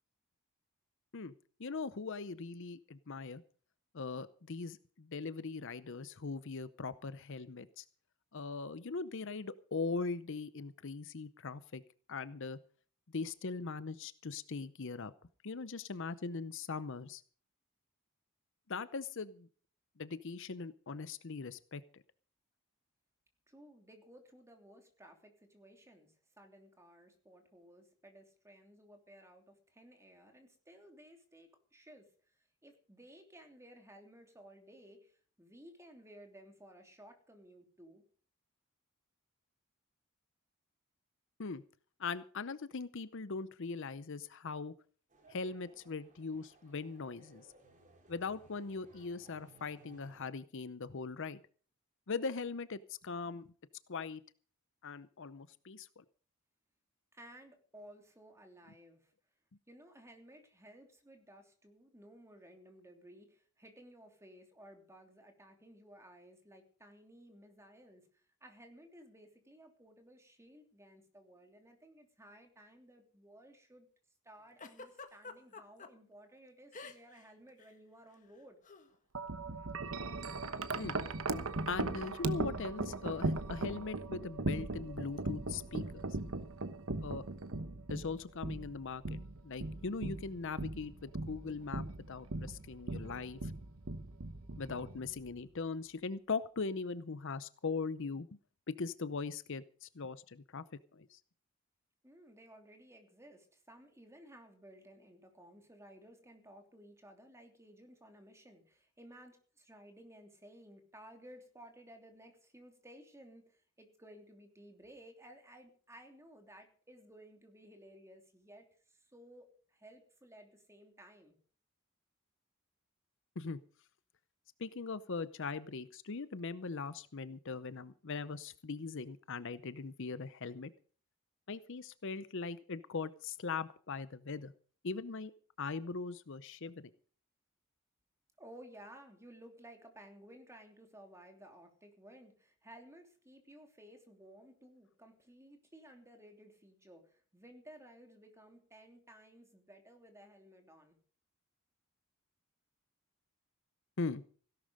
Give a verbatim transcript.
Hmm. You know who I really admire? Uh, these delivery riders who wear proper helmets. Uh, you know, they ride all day in crazy traffic and uh, they still manage to stay gear up. You know, just imagine in summers. That is the dedication and honestly respected. True, they go through the worst traffic situations sudden cars, potholes, pedestrians who appear out of thin air, and still they stay cautious. If they can wear helmets all day, we can wear them for a short commute too. Hmm. And another thing people don't realize is how helmets reduce wind noises. Without one, your ears are fighting a hurricane the whole ride. With a helmet, it's calm, it's quiet, and almost peaceful. And also alive. You know, a helmet helps with dust too. No more random debris hitting your face or bugs attacking your eyes like tiny missiles. A helmet is basically a portable shield against the world, and I think it's high time that world should start understanding how important it is to wear a helmet when you are on road. Hmm. And uh, you know what else? Uh, a helmet with a built-in Bluetooth speakers uh, is also coming in the market. Like you know, you can navigate with Google Map without risking your life, without missing any turns. You can talk to anyone who has called you because the voice gets lost in traffic noise. Mm, they already exist. Some even have built in intercoms so riders can talk to each other like agents on a mission. Imagine us riding and saying, target spotted at the next fuel station. It's going to be tea break. And I, I know that is going to be hilarious, yet so helpful at the same time. Speaking of uh, chai breaks, do you remember last winter when I when I was freezing and I didn't wear a helmet? My face felt like it got slapped by the weather. Even my eyebrows were shivering. Oh, yeah, you look like a penguin trying to survive the Arctic wind. Helmets keep your face warm too. Completely underrated feature. Winter rides become ten times better with a helmet on. Hmm.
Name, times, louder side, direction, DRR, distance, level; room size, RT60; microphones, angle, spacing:
voice 1, 1.6-3.4 3.9-7.8 8.3-11.8 12.1-12.6 13.1-15.1 15.4-17.2 18.7-19.5 20.0-22.0 41.4-41.6 42.0-44.7 45.3-47.5 48.1-51.4 52.1-53.5 53.9-54.2 54.8-56.0 80.8-81.0 81.7-86.1 87.0-87.3 87.9-93.5 94.6-98.3 98.7-100.6 100.9-101.2 123.4-123.6 124.6-130.7 131.5-134.5 134.8-135.3 135.6-136.9 154.0-154.2, left 4 dB, 60° left, 15 dB, 0.7 m, -40 dB
voice 2, 23.5-38.0 57.1-59.1 59.7-73.9 74.2-78.6 102.0-121.4 138.4-151.0, right 1 dB, 15° right, 4 dB, 3.0 m, -57 dB
sound 1, 45.1-50.3, right 2 dB, 35° right, 3.9 m, -63 dB
Giggle, 74.6-75.9 76.7-77.2 77.5-77.7 78.6-78.9, left 4 dB, 35° left, 1.6 m, -48 dB
Wind chime, 79.1-95.3, right 2 dB, 65° right, 1.1 m, -39 dB
16.5 x 11.5 x 5.2 m, 0.44 s
head